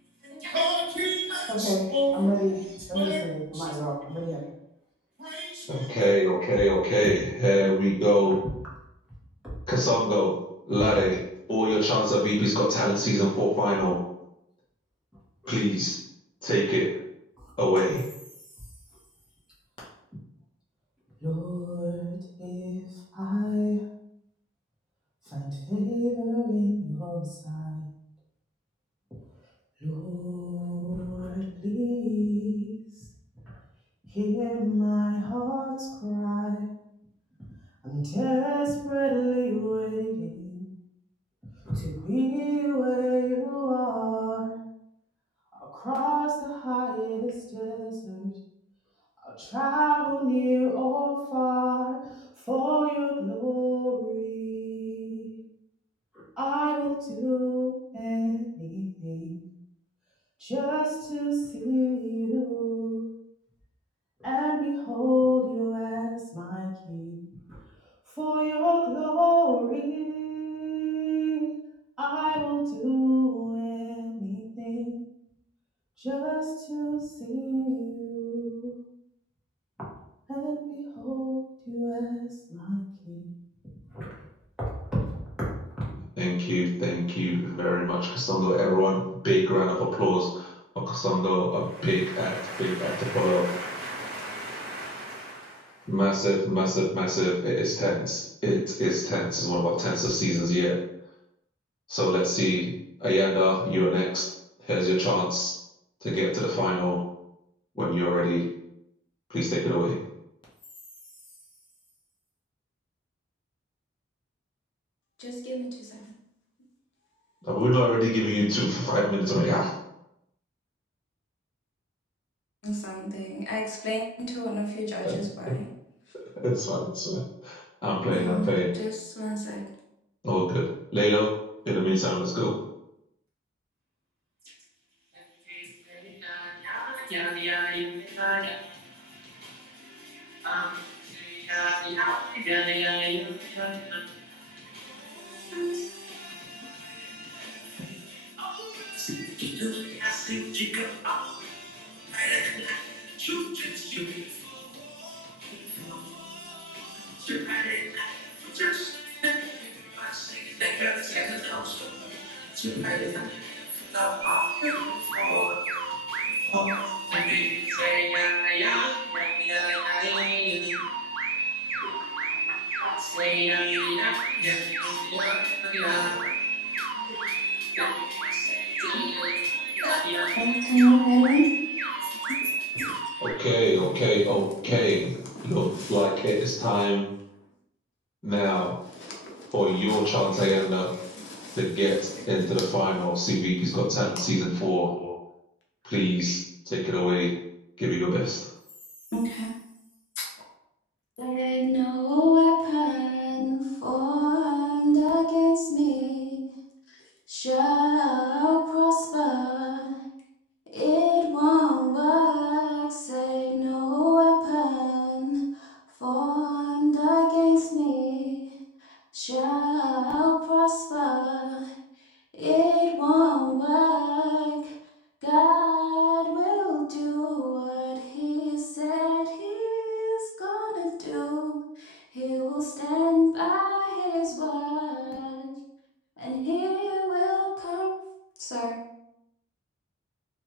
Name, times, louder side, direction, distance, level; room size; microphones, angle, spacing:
voice 1, 0.2-2.3 2.9-3.3 3.5-3.8 5.2-5.9 91.7-95.6 135.1-183.4 183.8-183.9, right 1 dB, 45° right, 1.3 m, -32 dB
voice 2, 1.5-2.6 2.9-4.4 15.4-15.5 21.2-23.8 25.3-27.9 29.8-32.8 34.1-36.7 37.8-40.7 41.6-44.6 45.7-48.3 49.2-55.4 56.4-59.4 60.4-63.0 64.2-67.6 68.2-71.5 72.0-75.0 76.0-78.7 80.3-83.3 83.9-84.1 84.9-85.5, equal, 5° right, 1.0 m, -28 dB
voice 3, 5.7-8.4 9.7-10.3 10.7-11.2 11.5-14.0 15.5-16.0 16.4-16.9 17.6-18.0 86.2-90.5 90.9-93.4 94.5-100.8 101.9-102.7 103.0-104.2 104.6-105.5 106.0-107.0 107.8-108.4 109.3-110.0 117.4-119.7 125.0-125.2 126.4-128.7 130.2-131.3 131.7-132.5 183.2-185.1 185.4-187.0 188.2-188.7 189.5-190.9 191.6-192.0 192.3-194.9 195.8-197.3 197.8-198.5, equal, 25° left, 0.7 m, -25 dB
voice 4, 115.2-116.0 122.6-125.7 128.1-128.5 128.7-129.6 178.9-179.0 180.4-181.5 182.8-183.0 185.4-186.0 189.0-189.5 189.9-190.0 190.4-190.5 191.2-191.6 192.1-192.3 195.0-195.1 199.1-199.5 200.2-200.3 201.2-206.6 207.3-210.0 210.7-218.6 219.1-221.7 222.4-224.7 225.2-235.6 236.2-237.9 238.4-239.0, left 1 dB, 70° left, 0.7 m, -25 dB
sound 1, 164.2-183.3, right 4 dB, 90° right, 0.4 m, -31 dB
3.0 x 2.2 x 2.9 m
head